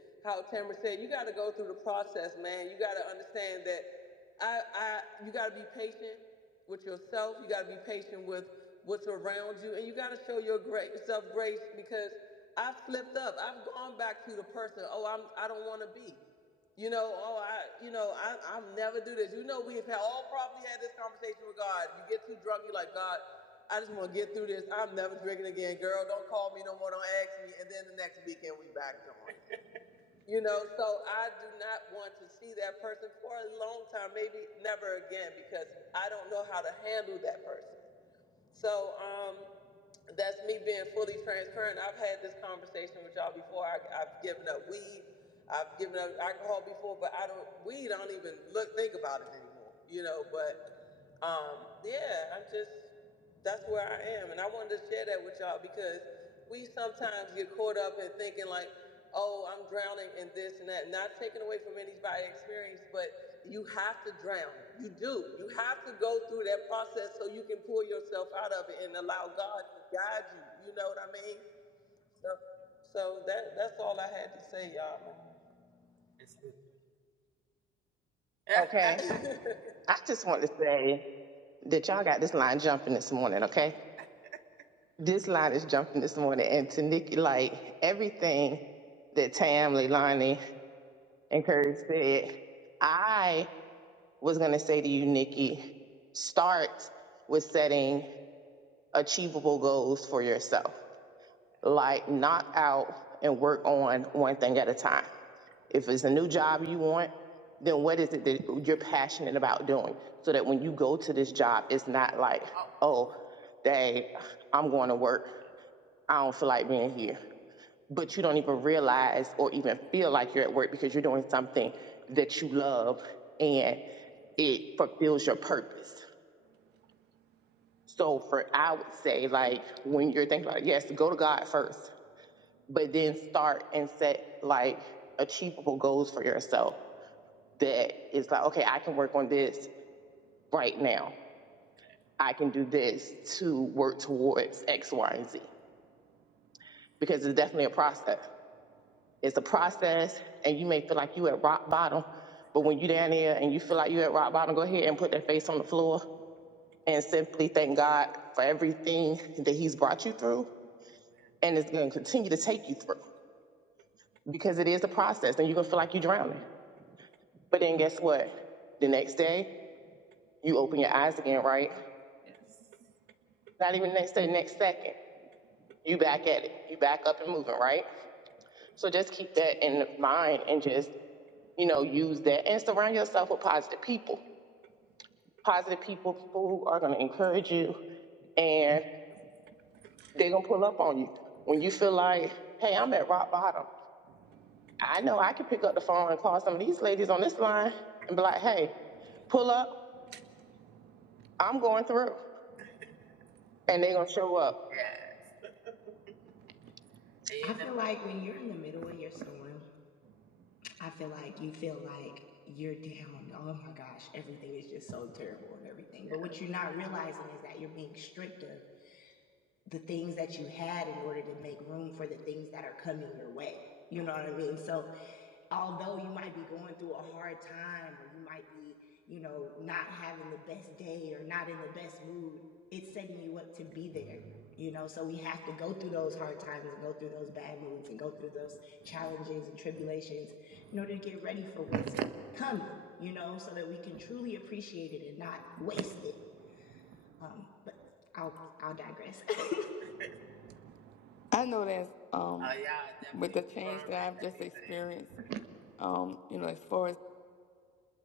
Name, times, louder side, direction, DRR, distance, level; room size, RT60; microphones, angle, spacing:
voice 1, 0.2-3.8 4.4-6.2 6.7-8.4 8.8-12.1 12.6-16.2 16.8-23.2 23.7-29.3 30.3-32.1 32.4-35.7 35.9-37.6 38.6-39.5 40.1-45.0 45.5-50.6 51.2-52.7 53.4-56.0 56.5-58.7 59.1-63.1 63.4-71.4 72.2-72.4 72.9-75.3 79.0-79.5, left 4 dB, 25° left, 8 dB, 1.8 m, -38 dB
voice 2, 29.3-30.7 76.4-76.5 78.5-79.2 84.0-84.1 84.3-84.4 101.3-101.6 105.6-105.7 112.5-112.7 124.2-124.6 126.4-128.0 132.2-132.8 137.2-137.6 140.0-140.5 141.5-142.2 143.4-143.5 145.6-147.0 148.6-149.2 153.9-154.0 156.5-156.8 160.9-161.3 172.2-172.9 173.4-173.5 175.5-175.8 178.3-178.8 184.6-184.7 185.0-185.1 185.4-185.5 189.1-190.2 191.3-191.7 192.6-192.8 194.0-195.0 195.7-195.8 198.0-198.3 198.9-199.5 199.9-201.6 202.5-203.6 204.7-207.7 208.8-209.5 210.0-210.7 214.9-215.0 216.0-216.2 224.0-224.1 233.7-234.8 237.2-237.4 238.8-239.1 239.7-239.9 240.5-241.0 241.7-242.4 243.0-243.2 244.1-244.3 245.3-247.4 247.7-247.9 250.0-251.3 252.2-253.4 253.6-255.9 256.4-256.5, right 10 dB, 80° right, 11 dB, 1.6 m, -45 dB
voice 3, 78.6-78.9 79.9-81.0 81.6-83.7 85.0-88.6 89.1-90.5 91.3-92.4 92.8-93.5 94.2-95.7 96.1-96.9 97.3-98.1 98.9-100.7 101.6-105.1 105.7-107.1 107.6-109.9 110.2-112.5 112.8-113.0 113.6-115.4 116.1-117.3 117.9-123.1 123.4-124.1 124.4-125.6 126.0-126.1 128.0-131.7 132.7-134.9 135.2-136.7 137.6-139.6 140.5-141.1 142.2-145.3 146.6-148.3 149.2-152.0 152.5-156.0 156.9-158.1 158.4-160.5 161.4-162.7 164.3-166.5 167.5-168.4 168.8-169.4 170.4-171.8 173.6-174.9 175.8-176.4 176.7-177.8 178.6-180.9 181.6-184.2 185.4-187.8 188.4-188.9 190.1-191.1 191.5-193.6 194.8-197.8 198.1-198.7 199.3-199.7 201.4-202.2 203.7-204.5, right 4 dB, 25° right, 15 dB, 1.0 m, -29 dB
voice 4, 207.4-209.6 210.6-212.1 212.5-219.2 219.7-223.6 223.9-228.7 229.1-232.4 232.7-234.2 234.6-241.8 242.4-242.7 243.0-245.8 246.5-246.8 247.2-247.7 248.1-248.3 248.6-249.7, left 7 dB, 60° left, -1 dB, 2.1 m, -41 dB
voice 5, 251.3-252.5 253.1-255.1 255.8-257.0, left 9 dB, 45° left, 16 dB, 0.8 m, -35 dB
28.0 x 21.0 x 8.8 m, 2.3 s
cardioid pair, 110°, 17 cm